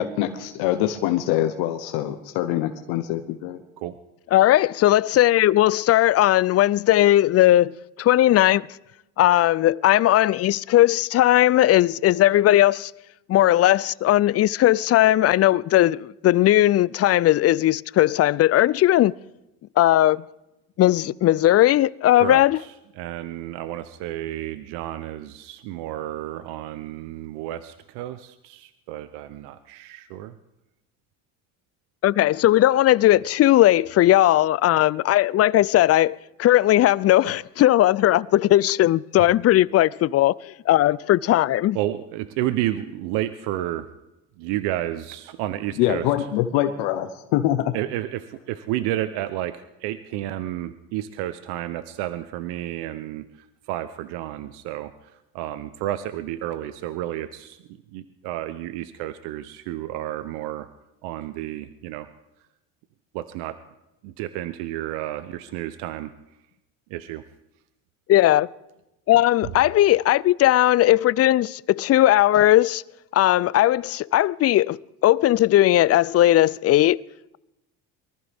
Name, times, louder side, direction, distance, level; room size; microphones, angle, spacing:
voice 1, 0.0-3.6 45.8-47.7, left 12 dB, 80° left, 1.1 m, -24 dB
voice 2, 4.3-8.7 9.2-12.9 13.3-19.1 19.8-20.2 20.8-22.6 32.0-40.3 40.7-41.8 68.1-68.5 69.1-72.8 73.1-77.0, left 14 dB, 40° left, 0.4 m, -18 dB
voice 3, 22.1-30.3 37.2-37.3 41.7-43.9 44.4-46.3 47.7-57.6 57.9-60.7 61.0-62.1 63.1-63.6 64.0-66.1 66.9-67.2, right 13 dB, 75° right, 0.9 m, -31 dB
23.5 x 14.5 x 3.5 m
supercardioid pair, 80°, 40 cm